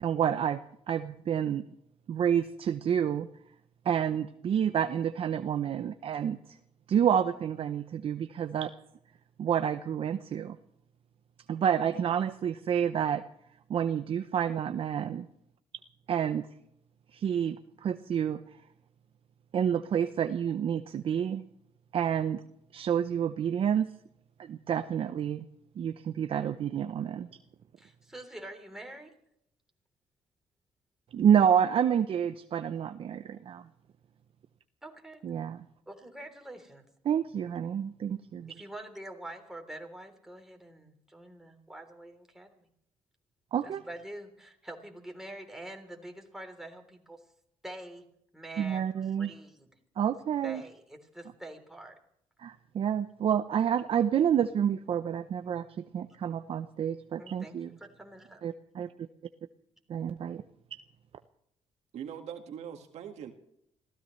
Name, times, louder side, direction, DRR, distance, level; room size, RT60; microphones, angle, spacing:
voice 1, 0.0-0.6 0.9-1.6 2.1-3.3 3.8-6.6 6.9-8.7 9.4-10.6 11.5-13.2 13.7-15.3 16.1-16.5 17.1-18.4 19.5-21.4 21.9-22.4 22.7-23.9 24.4-25.5 25.8-27.3 31.1-33.7 35.2-35.7 37.0-38.6 43.5-43.8 48.6-49.3 50.0-50.6 52.4-57.7 58.4-58.9 59.9-60.4 60.7-60.8, right 8 dB, 55° right, 9 dB, 0.7 m, -29 dB
voice 2, 27.8-29.1 34.8-35.2 35.9-36.8 38.5-42.6 43.6-47.2 47.6-48.0 48.3-49.7 50.4-51.9 57.2-58.4, right 1 dB, 5° right, 3 dB, 3.4 m, -45 dB
voice 3, 61.9-63.3, right 8 dB, 75° right, 4 dB, 1.8 m, -41 dB
26.0 x 16.5 x 3.2 m, 0.75 s
cardioid pair, 95°, 11 cm